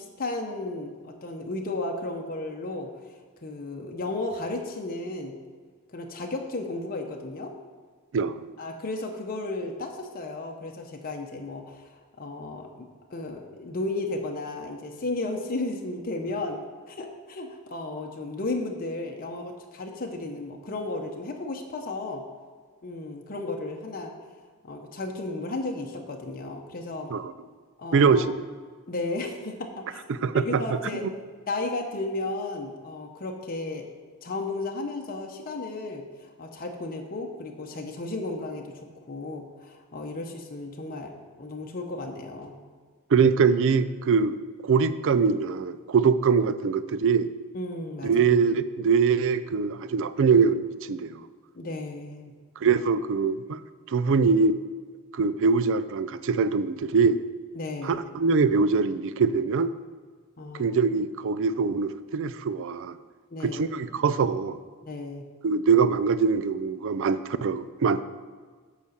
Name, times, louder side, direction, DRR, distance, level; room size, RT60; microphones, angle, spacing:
voice 1, 0.0-2.9 3.4-5.4 5.9-7.6 8.6-22.2 22.8-24.1 24.6-27.1 27.8-28.2 28.9-30.0 30.3-31.0 31.5-33.9 34.2-42.6 47.5-48.2 51.5-52.3 57.5-58.0 60.4-60.8 63.3-63.6 64.8-65.3, left 2 dB, 45° left, 1 dB, 0.8 m, -34 dB
voice 2, 8.1-8.5 27.1-27.3 27.9-28.3 30.1-30.6 43.1-47.3 48.0-50.6 50.9-51.2 52.6-53.6 53.9-54.6 55.1-57.2 57.8-59.7 60.6-63.0 63.4-64.6 65.4-68.0, right 5 dB, 60° right, 14 dB, 0.4 m, -23 dB
8.3 x 5.0 x 6.5 m, 1.5 s
head